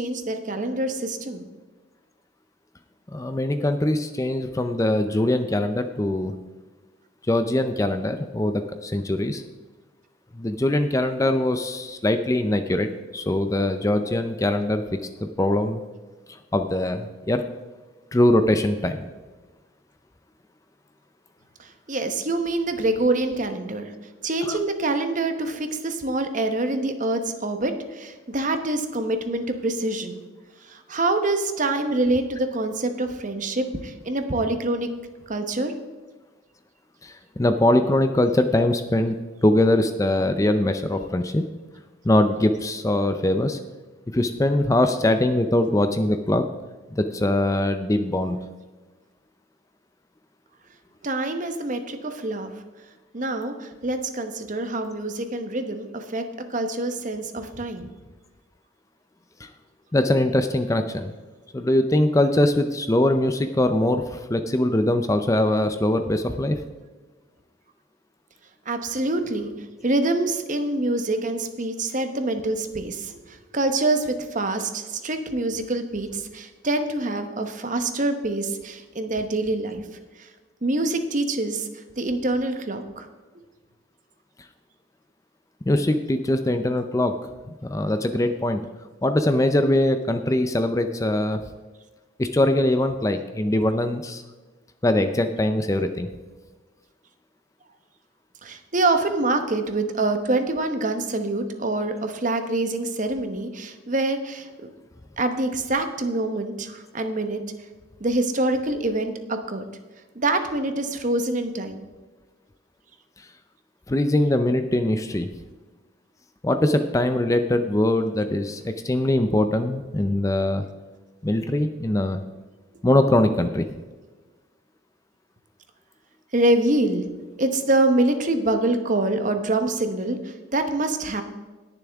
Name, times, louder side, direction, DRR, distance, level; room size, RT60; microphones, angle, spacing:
voice 1, 0.0-1.4 21.6-23.9 24.2-30.2 30.6-34.9 35.3-35.7 51.0-52.5 53.1-56.2 56.5-57.9 68.7-79.8 80.2-80.3 80.6-83.1 98.4-104.5 105.2-107.4 108.0-109.6 110.1-111.9 126.3-127.0 127.4-131.2, right 2 dB, 40° right, 7 dB, 1.0 m, -25 dB
voice 2, 3.1-6.3 7.3-9.4 10.3-14.8 15.2-15.8 16.3-17.4 18.1-19.0 24.4-24.6 37.0-39.2 39.4-41.4 42.0-43.6 44.1-46.4 46.9-48.4 59.4-59.5 59.9-61.1 61.5-66.6 85.6-87.1 87.6-88.6 89.0-91.4 92.2-94.2 94.8-96.1 113.2-113.3 113.9-115.3 116.4-120.6 121.2-122.2 122.8-123.7, left 1 dB, 15° left, 8 dB, 0.5 m, -22 dB
20.0 x 7.0 x 3.5 m, 1.3 s
head